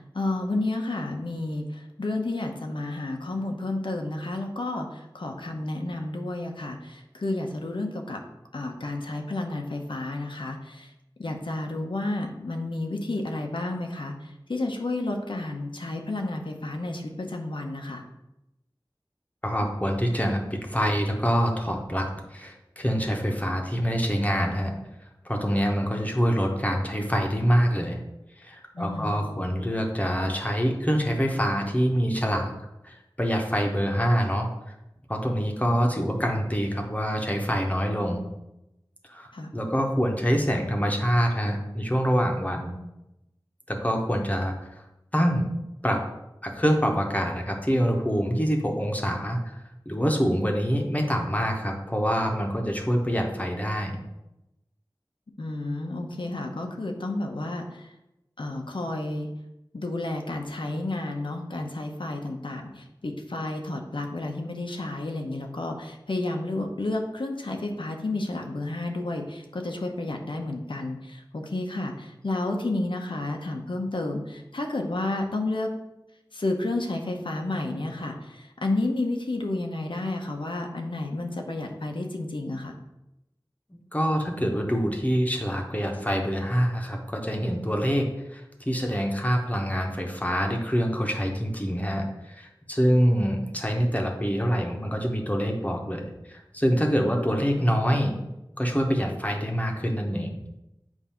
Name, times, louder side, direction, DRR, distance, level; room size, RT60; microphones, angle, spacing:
voice 1, 0.0-8.2 8.5-10.9 11.2-18.0 28.7-29.1 39.3-39.5 55.4-57.9 58.4-59.3 59.7-75.7 76.3-82.8, left 2 dB, 90° left, 3 dB, 0.8 m, -31 dB
voice 2, 19.4-22.1 22.3-24.8 25.2-28.0 28.4-32.5 32.8-34.5 35.1-38.2 39.1-42.8 43.7-44.5 45.1-45.5 45.8-46.0 46.4-49.5 49.9-54.0 83.9-88.1 88.3-98.1 98.6-100.4, equal, 20° left, 1 dB, 0.9 m, -25 dB
7.1 x 2.7 x 5.6 m, 0.90 s
wide cardioid pair, 45°, 8 cm